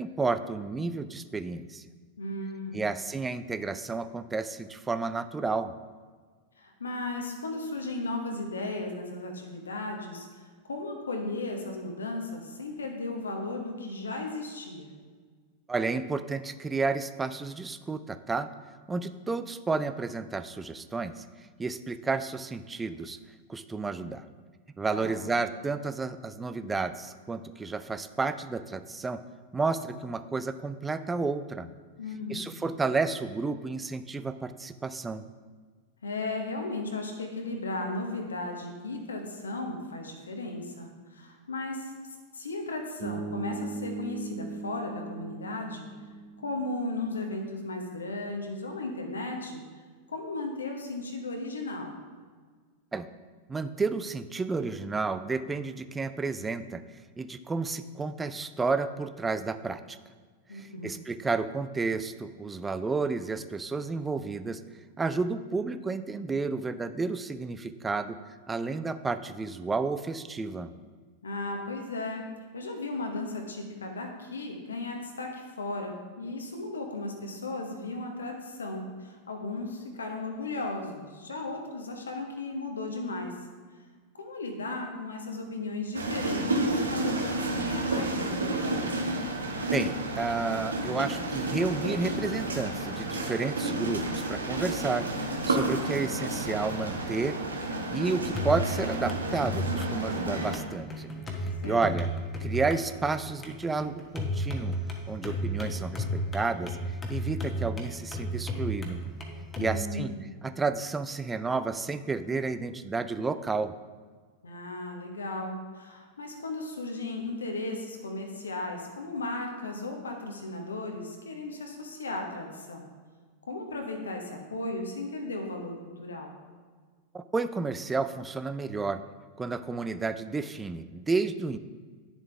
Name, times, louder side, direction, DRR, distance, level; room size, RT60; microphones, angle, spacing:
voice 1, 0.0-1.8 2.7-5.7 15.7-18.5 18.9-21.2 21.6-23.2 23.5-24.3 24.8-29.2 29.5-31.7 32.3-35.2 52.9-53.1 53.5-56.8 57.2-60.0 60.5-64.6 65.0-68.2 68.5-70.7 89.7-97.4 97.9-101.1 101.6-102.1 102.4-104.8 105.1-106.8 107.1-109.0 109.6-110.1 110.4-113.7 127.1-129.0 129.4-131.6, right 4 dB, 15° right, 12 dB, 0.4 m, -31 dB
voice 2, 2.2-2.9 6.6-14.9 24.9-25.3 32.0-32.7 36.0-41.9 42.3-45.9 46.4-49.6 50.1-51.9 60.5-61.0 71.2-72.3 72.5-83.4 83.7-83.8 84.1-88.9 101.6-102.0 109.6-110.1 114.4-122.9 123.5-126.4, left 2 dB, 70° left, 3 dB, 1.2 m, -36 dB
Bass guitar, 43.0-47.1, right 4 dB, 45° right, 2.1 m, -39 dB
Raining Urban Back Alley, 85.9-100.6, right 2 dB, 75° right, 1.1 m, -31 dB
sound 1, 98.3-109.8, equal, 15° left, 1.4 m, -34 dB
10.0 x 7.1 x 3.4 m, 1.5 s
figure-of-eight pair, 90°, 0 cm